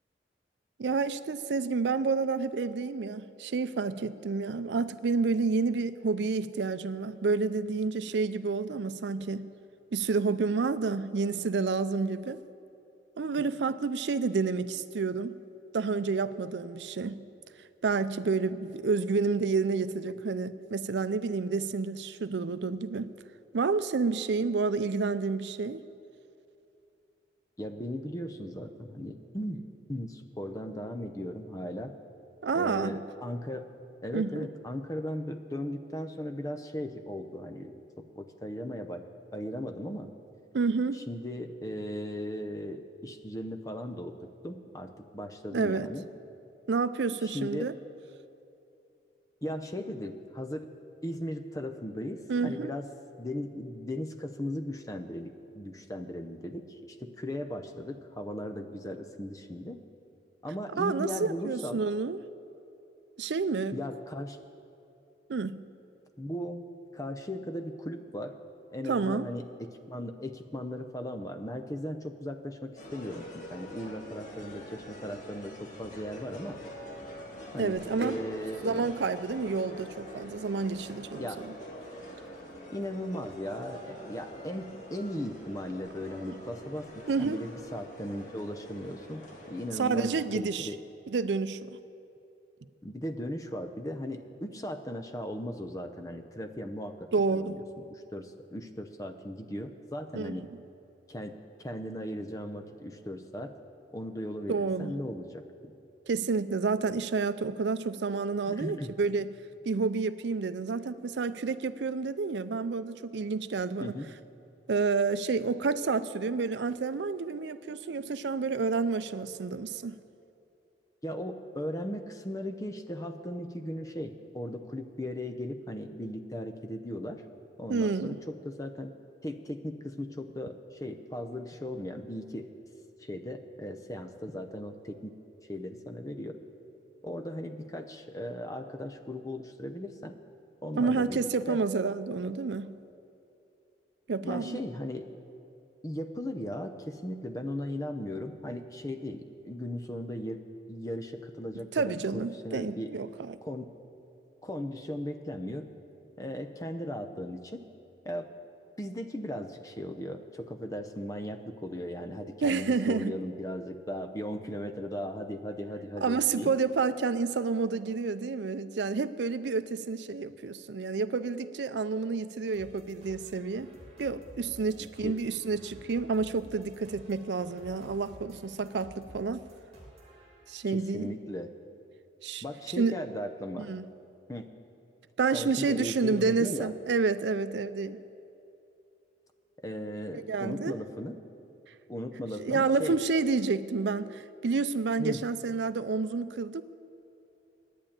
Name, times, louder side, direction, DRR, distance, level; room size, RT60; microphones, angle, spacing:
voice 1, 0.8-9.5 9.9-12.4 13.2-15.3 15.7-17.2 17.8-23.1 23.5-25.8 32.4-33.0 34.1-34.5 40.5-41.0 45.5-45.9 46.7-47.8 52.3-52.8 60.8-62.2 63.2-63.8 65.3-65.6 68.9-69.3 77.6-78.2 78.6-81.5 87.1-87.4 89.8-90.7 91.1-91.7 97.1-97.6 100.1-100.4 104.5-105.0 106.1-109.3 109.7-114.0 114.7-120.0 127.7-128.2 140.7-142.7 144.1-144.6 151.7-153.4 162.4-163.1 166.0-173.7 174.0-179.4 180.5-181.1 182.2-182.4 182.8-183.0 183.6-183.9 185.2-188.0 190.1-190.7 192.4-196.6, right 4 dB, 85° right, 14 dB, 0.5 m, -29 dB
voice 2, 27.6-29.6 29.9-31.9 32.5-33.7 34.0-39.0 39.3-40.1 40.9-46.1 47.2-47.7 49.4-50.7 51.0-52.8 53.2-59.8 60.4-61.8 63.7-64.4 66.2-66.6 66.9-68.3 68.7-76.6 77.5-78.9 81.2-81.4 82.7-90.8 92.8-97.6 97.9-100.5 101.1-103.5 103.9-105.7 108.6-108.9 113.8-114.1 121.0-127.2 127.6-128.9 129.2-132.5 133.0-135.1 135.5-136.4 137.0-140.2 140.6-141.6 144.2-145.2 145.8-152.9 153.4-153.7 154.4-155.7 156.2-157.6 158.0-158.3 158.8-166.5 174.8-175.2 180.7-181.5 182.4-183.7 184.3-184.5 185.3-186.7 189.6-191.2 191.9-193.0 195.0-195.2, left 1 dB, 20° left, 7 dB, 0.7 m, -37 dB
sound 1, 72.8-90.2, equal, 45° left, 1.8 m, -45 dB
Sink (filling or washing), 77.6-88.4, right 2 dB, 70° right, 1.1 m, -53 dB
Super-Tech-Man, 172.5-180.7, right 1 dB, 35° right, 2.6 m, -53 dB
11.5 x 10.0 x 8.8 m, 2.7 s
head